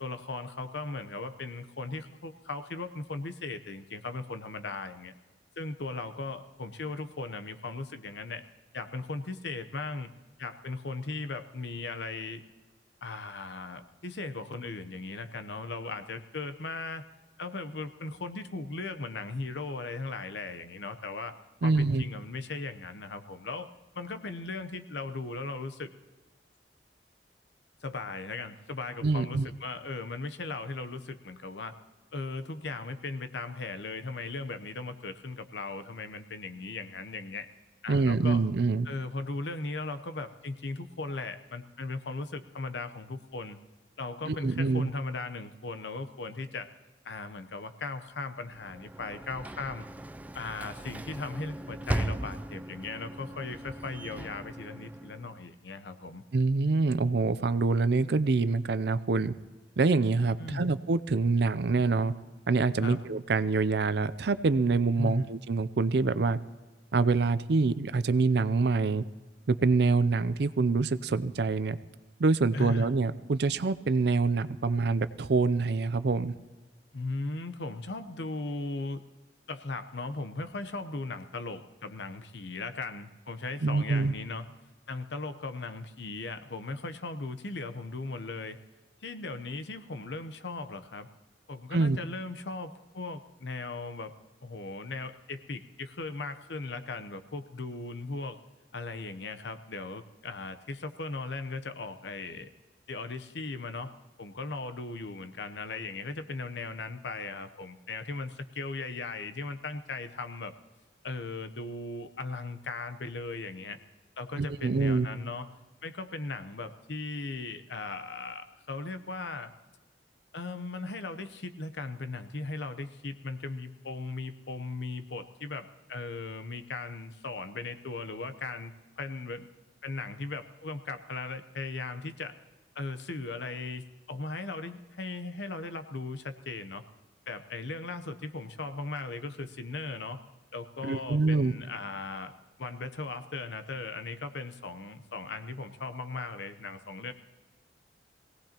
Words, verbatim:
ตัวละครเขาก็เหมือนกับว่าเป็นคนที่พวกเขาคิดว่าเป็นคนพิเศษแต่จริงๆเขาเป็นคนธรรมดาอย่างเงี้ยซึ่งตัวเราก็ผมเชื่อว่าทุกคนน่ะมีความรู้สึกอย่างนั้นแหละอยากเป็นคนพิเศษบ้างอยากเป็นคนที่แบบมีอะไรอ่าพิเศษกว่าคนอื่นอย่างงี้แล้วกันเนาะเราอาจจะเกิดมาแล้วแบบเป็นคนที่ถูกเลือกเหมือนหนังฮีโรอะไรทั้งหลายแหล่อย่างงี้เนาะแต่ว่าคอืวามเป็นจริงอะมมันไม่ใช่อย่างนั้นนะครับผมแล้วมันก็เป็นเรื่องที่เราดูแล้วเรารู้สึก สบายแล้วกันสบายกับความรู้สึกว่าเออมันไม่ใช่เราที่เรารู้สึกเหมือนกับว่าเออทุกอย่างไม่เป็นไปตามแผนเลยทำไมเรื่องแบบนี้ต้องมาเกิดขึ้นกับเราทำไมมันเป็นอย่างนี้อย่างนั้นอย่างเงี้ยอือ่ะเราก็มเออๆๆพอดูเรื่องนี้แล้วเราก็แบบจริงๆทุกคนแหละมันมันเป็นความรู้สึกธรรมดาของทุกคนเราก็อืเป็นแค่คมๆนธรรมดาหนึ่งคนเราก็ควรที่จะอ่าเหมือนกับว่าก้าวข้ามปัญหานี้ไปก้าวข้ามอ่าสิ่งที่ทำให้หัวใจเราบาดเจ็บอย่างเงี้ยแล้วก็ค่อยๆค่อยๆเยียวยาไปทีละนิดทีละหน่อยอย่างเงี้ยครับผมอืมโอ้โฮฟังดูแล้วนี่ก็ดีเหมือนกันนะคุณแล้วอย่างงี้ครับอืมถ้าเราพูดถึงหนังเนี่ยเนาะอันนี้อาจจะไม่เกี่ยวครับกับการเยียวยาแล้วถ้าเป็นในมุมมองอืมจริงๆของคุณที่แบบว่าอ่าเวลาที่อาจจะมีหนังใหม่หรือเป็นแนวหนังที่คุณรู้สึกสนใจเนี่ยโดยส่วนตัวแล้วอา เนี่ยคุณจะชอบเป็นแนวหนังประมาณแบบโทนไหนอะครับผมอืมผมชอบดูหลักๆเนาะผมไม่ค่อยชอบดูหนังตลกกับหนังผีแล้วกันผมใช้อืสองออย่างนี้มเนาะหนังตลกกับหนังผีอะผมไม่ค่อยชอบดูที่เหลือผมดูหมดเลยที่เดี๋ยวนี้ที่ผมเริ่มชอบเหรอครับผมก็น่าจะอืมเริ่มชอบพวกแนวแบบโอ้โฮแนว Epic ที่ขึ้นมากขึ้นแล้วกันแบบพวก Dune พวกอะไรอย่างเงี้ยครับเดี๋ยวอ่า Christopher Nolan ก็จะออกไอ้ The Odyssey มาเนาะผมก็รอดูอยู่เหมือนกันอะไรอย่างเงี้ยก็จะเป็นแนวๆนั้นไปอะครับผมแนวที่มันสเกลใหญ่ๆที่มันตั้งใจทำแบบเอ่อดูอลังการไปเลยอย่างเงี้ยเราก็อืจะเป็นแนวมๆนั้นเนาะไม่ก็เป็นหนังแบบที่อ่าเขาเรียกว่าเอ่อมันให้เราได้คิดแล้วกันเป็นหนังที่ให้เราได้คิดมันจะมีปงมีปมมีบทที่แบบเอ่อมีการสอนไปในตัวหรือว่าการเป็นแบบเป็นหนังที่แบบผู้กำกับพลาพยายามที่จะ เออสื่ออะไรออกมาให้เราได้ให้ให้เราได้รับรู้ชัดเจนเนาะแบบไอ้เรื่องล่าสุดที่ผมชอบมากๆเลยก็คือ Sinner เนาะแล้วก็อืเป็นมอ่า One Battle After Another อันนี้ก็เป็นสองงสองอันที่ผมชอบมากๆเลยหนังสองเรื่อง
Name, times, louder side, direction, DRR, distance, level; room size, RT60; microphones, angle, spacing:
voice 1, 0.0-5.1 5.6-8.4 8.7-10.1 10.4-12.4 13.0-17.1 17.4-21.3 21.6-23.7 23.9-25.9 27.8-31.8 32.1-37.5 37.8-38.4 38.8-43.6 44.0-46.7 47.0-49.9 50.3-56.2 60.4-60.7 62.8-63.0 65.0-65.3 72.5-72.9 76.9-79.0 79.5-84.5 84.9-88.6 89.0-91.1 91.5-94.1 94.4-98.4 98.7-102.5 102.9-103.9 104.2-110.5 111.0-113.8 114.2-115.5 115.8-119.5 120.3-129.5 129.8-132.3 132.7-136.8 137.3-140.2 140.5-142.3 142.6-147.1, left 3 dB, 80° left, 10 dB, 0.8 m, -38 dB
voice 2, 21.6-22.0 29.0-29.5 37.9-38.9 44.2-44.9 56.3-59.3 59.8-62.1 62.5-66.4 66.9-69.0 69.5-71.8 72.2-76.3 83.6-84.1 91.7-92.0 114.4-115.1 140.8-141.5, right 3 dB, 65° right, 14 dB, 0.5 m, -26 dB
Sliding door / Slam, 48.5-55.5, right 1 dB, 10° right, 0.4 m, -38 dB
22.5 x 17.5 x 2.9 m, 1.3 s
head